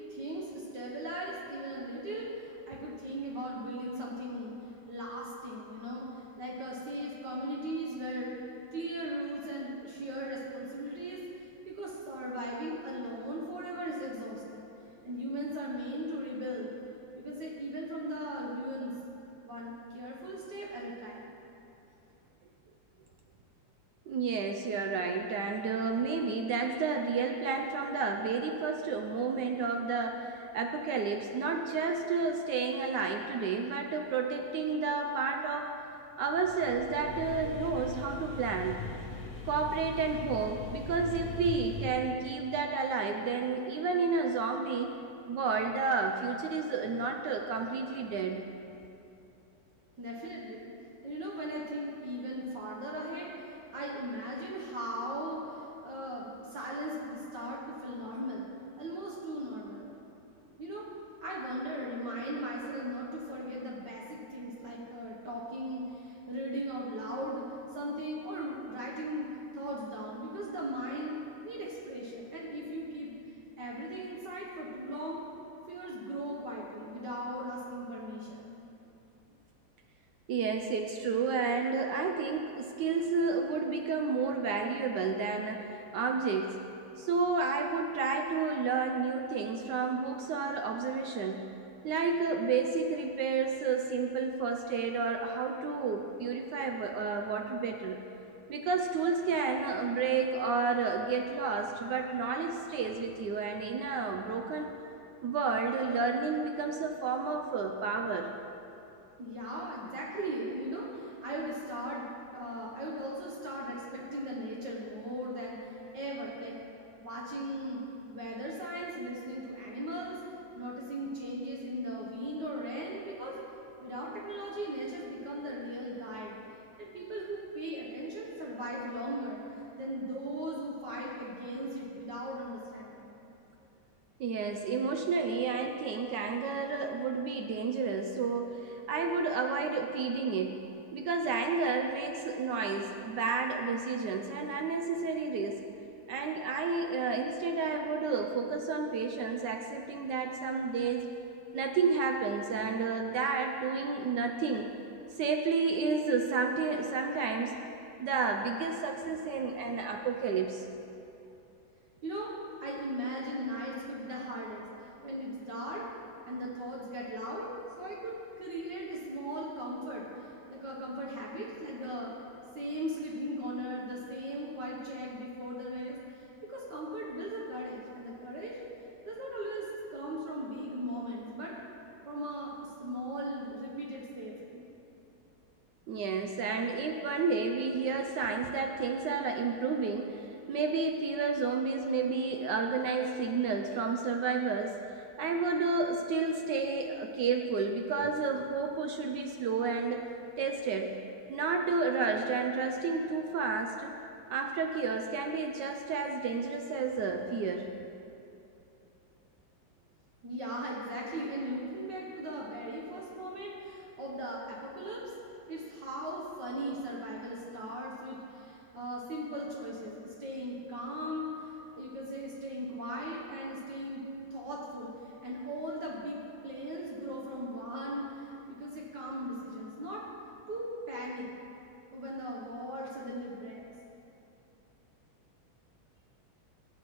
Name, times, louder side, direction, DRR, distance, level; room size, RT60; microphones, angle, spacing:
voice 1, 0.0-14.7 15.0-16.7 17.1-18.9 19.4-21.4 50.0-50.7 51.0-58.5 58.8-59.9 60.6-60.9 61.2-71.2 71.4-75.2 75.7-78.5 109.2-116.6 117.0-117.8 118.1-120.2 120.5-123.4 123.8-133.1 162.0-162.3 162.6-165.9 166.3-167.5 167.8-172.1 172.5-178.6 179.0-181.6 182.0-184.7 210.2-215.0 215.5-224.0 224.3-230.1 230.5-231.3 231.9-233.6, equal, 60° right, -3 dB, 1.5 m, -38 dB
voice 2, 24.1-35.7 36.2-38.8 39.4-44.9 45.3-48.5 80.3-86.6 87.0-91.4 91.8-98.0 98.5-104.7 105.2-108.3 134.2-140.6 140.9-145.6 146.1-151.1 151.5-154.7 155.2-157.6 158.0-160.7 185.9-194.8 195.2-200.0 200.4-200.9 201.3-203.9 204.3-207.7, right 4 dB, 75° right, 4 dB, 1.0 m, -31 dB
sound 1, 36.3-41.9, left 4 dB, 45° left, 1.3 m, -41 dB
15.5 x 7.8 x 3.0 m, 2.9 s
omnidirectional pair, 2.3 m